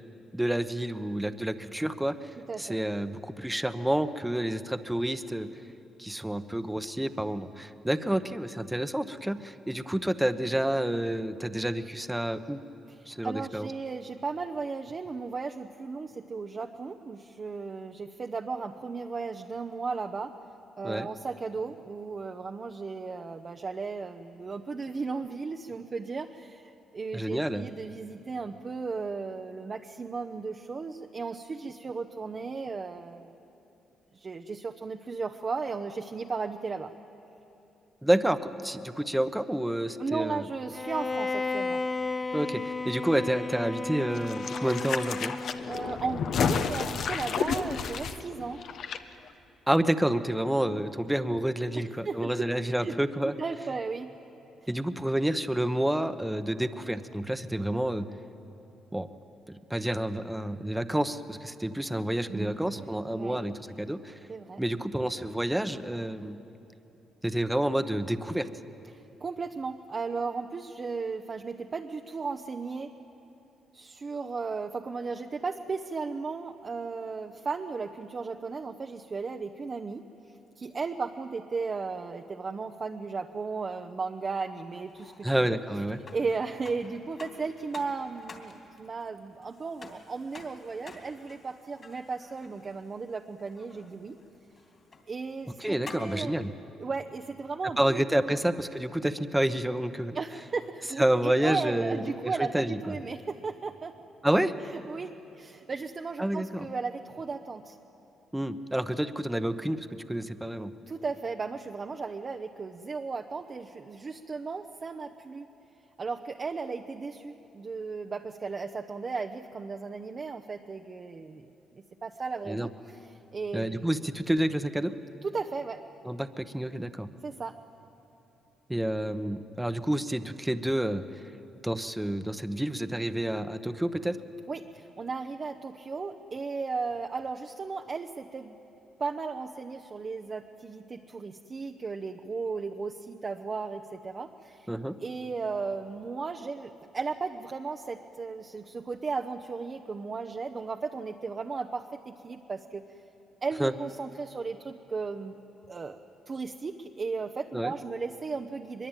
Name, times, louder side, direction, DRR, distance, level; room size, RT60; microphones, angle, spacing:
voice 1, 0.3-2.3 2.6-5.5 6.0-12.6 13.1-13.7 20.8-21.1 27.1-27.7 38.0-40.4 42.3-45.3 49.7-53.3 54.7-58.0 58.9-59.1 59.5-64.2 64.6-66.4 67.2-68.5 85.2-86.0 95.6-96.5 97.8-100.2 101.0-102.8 104.2-104.5 106.2-106.6 108.3-110.7 122.4-122.7 123.5-124.9 126.0-127.1 128.7-131.0 131.6-134.2 144.7-145.0 153.6-153.7 157.5-157.7, right 1 dB, 5° right, 11 dB, 1.0 m, -29 dB
voice 2, 12.9-20.4 20.8-33.3 34.1-36.9 40.0-41.8 45.6-48.6 51.7-52.4 52.8-53.0 53.2-54.1 62.3-63.4 64.3-64.6 68.9-72.9 73.7-80.1 80.6-85.6 86.1-94.2 95.1-96.4 96.8-98.0 100.1-104.0 104.7-107.8 110.9-115.5 116.0-123.0 123.3-123.9 125.2-125.8 127.2-127.6 134.5-138.6 139.0-144.7 145.0-153.0 153.4-155.4 155.7-156.0 156.3-158.9, right 4 dB, 35° right, 4 dB, 0.8 m, -35 dB
Bowed string instrument, 40.7-45.8, left 3 dB, 20° left, 0.5 m, -33 dB
sound 1, 44.1-49.0 49.3-49.4, left 6 dB, 65° left, 1.1 m, -31 dB
sound 2, 84.7-96.3, left 3 dB, 40° left, 3.1 m, -51 dB
22.5 x 22.0 x 9.1 m, 2.9 s
cardioid pair, 90°, 0 cm